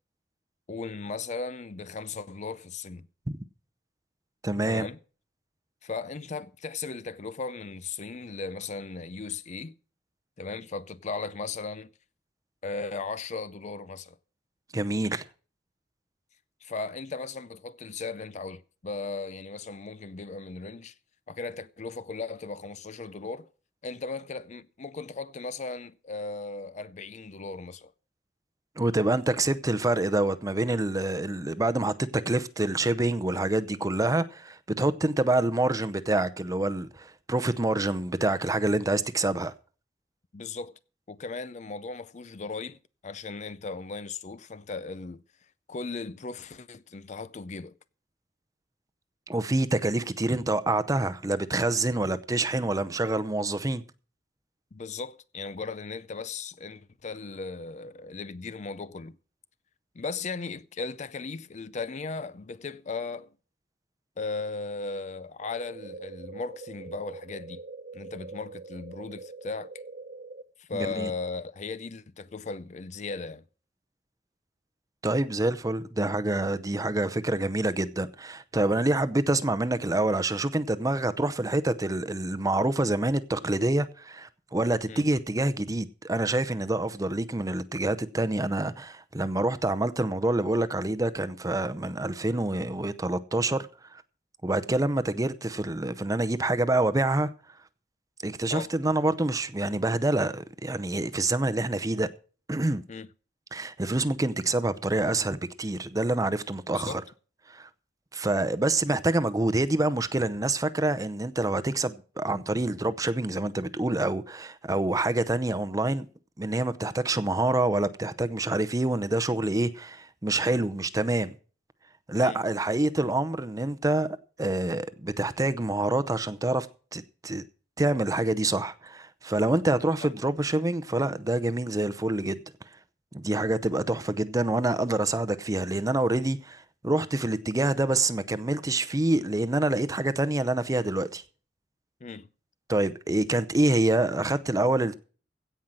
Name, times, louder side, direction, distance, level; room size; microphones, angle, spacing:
voice 1, 0.7-3.1 4.6-5.0 5.8-9.7 10.4-11.9 12.6-14.2 16.6-20.9 21.3-23.5 23.8-27.9 40.3-40.7 41.1-45.2 45.7-47.7 54.7-59.2 60.0-63.3 64.2-67.6 67.9-69.7 70.6-73.4 84.9-85.1 98.5-98.7 102.9-103.1 106.7-107.0 122.2-122.4 130.0-130.1 142.0-142.3, left 4 dB, 40° left, 0.5 m, -37 dB
voice 2, 4.4-4.9 14.7-15.2 28.8-39.5 49.3-53.8 70.7-71.1 75.0-93.7 94.4-97.3 98.2-102.1 102.5-102.8 103.5-107.0 107.5-107.7 108.1-116.1 116.4-121.3 122.1-124.1 124.4-126.7 126.9-127.4 127.8-132.4 133.1-141.2 142.7-144.9, right 2 dB, 20° right, 0.7 m, -26 dB
sound 1, 65.4-70.4, right 3 dB, 50° right, 1.0 m, -43 dB
16.5 x 5.6 x 7.6 m
head